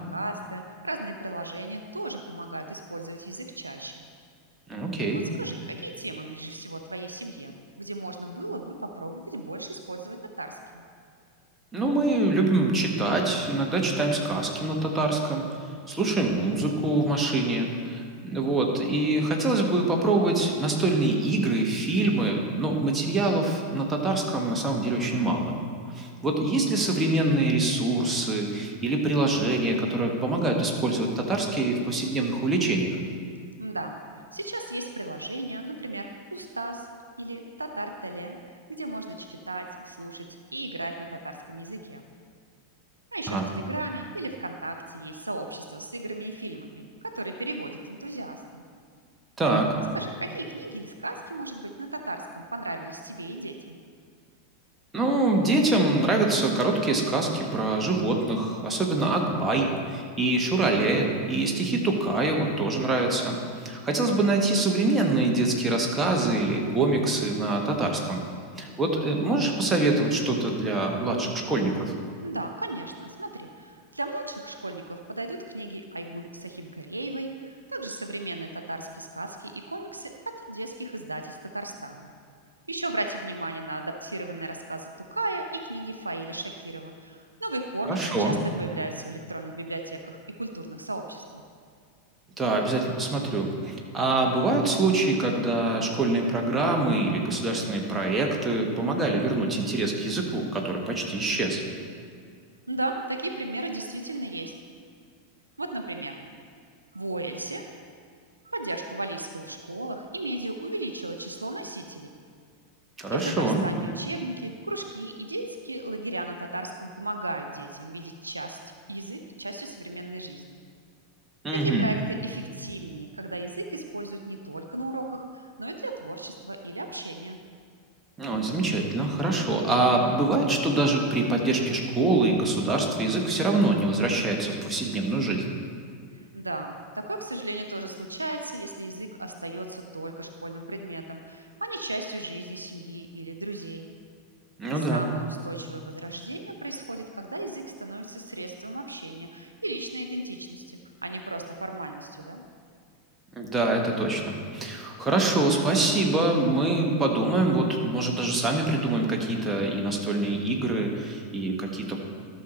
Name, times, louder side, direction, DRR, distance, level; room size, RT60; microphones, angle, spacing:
voice 1, 0.0-4.0 5.1-10.8 33.6-36.9 37.2-42.0 43.1-48.6 49.9-53.8 72.2-82.1 82.7-91.2 102.7-104.5 105.6-106.2 106.9-107.7 108.4-112.1 113.1-118.6 118.9-120.6 121.5-127.4 136.1-143.9 144.7-152.4, right 2 dB, 80° right, 6 dB, 0.5 m, -35 dB
voice 2, 4.7-5.2 11.7-15.4 15.9-25.5 25.9-32.9 43.3-43.5 49.4-49.8 54.9-68.2 68.6-72.0 87.9-88.4 92.4-101.6 113.0-113.6 121.4-121.9 128.2-135.4 144.6-145.0 153.4-162.0, right 2 dB, 15° right, 0 dB, 1.3 m, -25 dB
12.5 x 6.4 x 4.3 m, 2.1 s
figure-of-eight pair, 90°, 0 cm